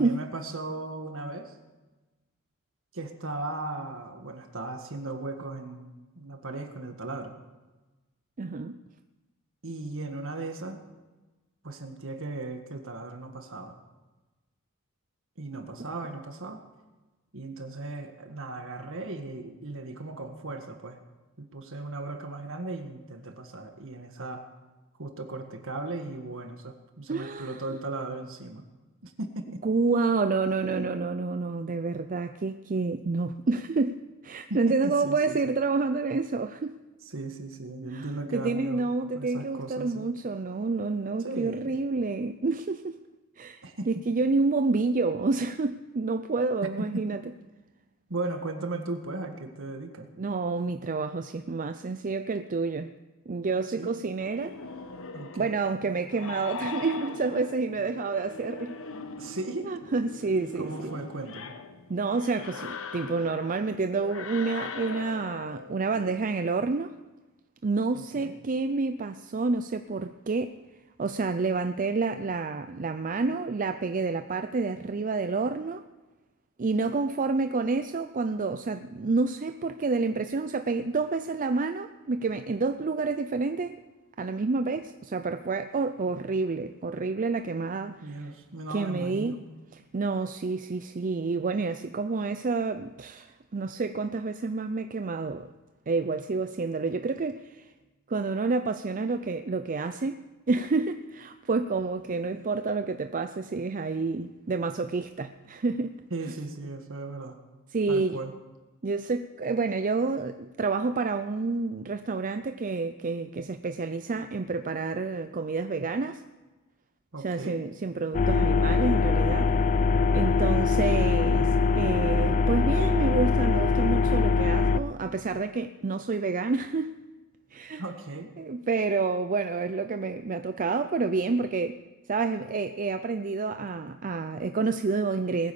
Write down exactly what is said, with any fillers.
A mí me pasó una vez que estaba, bueno, estaba haciendo huecos en la pared con el taladro. Ajá. Y en una de esas, pues sentía que, que el taladro no pasaba. Y no pasaba, y no pasaba. Y entonces, nada, agarré y, y le di como con fuerza, pues. Y puse una broca más grande e intenté pasar. Y en esa justo corté cable y bueno, se, se me explotó el taladro encima. Guau, no, no, no, no, no, no, no, de verdad que, que no. No entiendo cómo Sí, puedes seguir sí. trabajando en eso. Sí, sí, sí. Yo entiendo que Te da tiene, no, miedo te por tiene que esas gustar cosas, sí. mucho, no, no, no, qué Sí. horrible. Y es que yo ni un bombillo, o sea, no puedo, imagínate. Bueno, cuéntame tú, pues, ¿a qué te dedicas? No, mi trabajo sí es más sencillo que el tuyo. Yo soy ¿Sí? cocinera, Ok. bueno, aunque me he quemado también muchas veces y no he dejado de hacerlo. ¿Sí? Sí, sí, ¿Cómo fue? sí. Cuéntame. No, o sea, cosí, tipo normal, metiendo una, una, una bandeja en el horno. No Ok. sé qué me pasó, no sé por qué. O sea, levanté la, la, la mano, la pegué de la parte de arriba del horno y no conforme con eso, cuando, o sea, no sé por qué de la impresión, o sea, pegué dos veces la mano, me quemé en dos lugares diferentes a la misma vez. O sea, pero fue hor- horrible, horrible la quemada Dios, no que me me imagino. di. No, sí, sí, sí. Y bueno, y así como esa, pf, no sé cuántas veces más me he quemado. E igual sigo haciéndolo. Yo creo que cuando uno le apasiona lo que, lo que hace, pues como que no importa lo que te pase, sigues ahí de masoquista. Sí, sí, sí, eso es verdad. Tal cual. Sí, yo sé, eh, bueno, yo trabajo para un restaurante que, que, que se especializa en preparar eh, comidas veganas, o sea, Ok. sin, sin productos animales en realidad. Entonces, eh, pues bien, me gusta, me gusta mucho lo que hago, a pesar de que no soy vegana, Ok. pero bueno, es lo que me, me ha tocado, pero bien, porque, ¿sabes? He, he aprendido a, a- he conocido ingredientes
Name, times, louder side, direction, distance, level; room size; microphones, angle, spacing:
voice 1, 0.0-1.6 2.9-7.3 9.6-10.8 11.6-13.7 15.4-16.6 17.3-21.0 21.4-24.4 25.0-28.6 29.0-29.6 34.5-35.4 37.0-40.1 41.2-41.8 43.6-43.9 46.8-46.9 48.1-50.1 53.8-54.0 55.1-55.6 59.2-59.7 60.6-61.5 67.9-68.4 88.0-89.4 106.1-107.4 107.9-108.3 117.1-117.6 127.8-128.3, right 2 dB, 60° right, 1.7 m, -37 dB
voice 2, 8.4-8.8 27.1-27.6 29.6-36.8 37.9-43.0 43.4-47.2 50.2-52.9 53.3-54.6 55.4-58.8 59.7-60.9 61.9-66.9 67.6-70.5 71.0-75.8 76.6-83.8 84.2-88.3 88.7-89.4 89.9-95.5 95.9-97.7 98.1-106.0 107.7-108.2 108.8-116.2 117.2-119.5 120.1-127.0 127.5-127.8 128.4-131.8 132.1-135.5, right 4 dB, 35° right, 0.5 m, -29 dB
sound 1, 54.2-66.1, left 4 dB, 65° left, 1.1 m, -41 dB
sound 2, 118.1-124.8, left 4 dB, 35° left, 0.4 m, -23 dB
19.5 x 9.8 x 7.0 m
head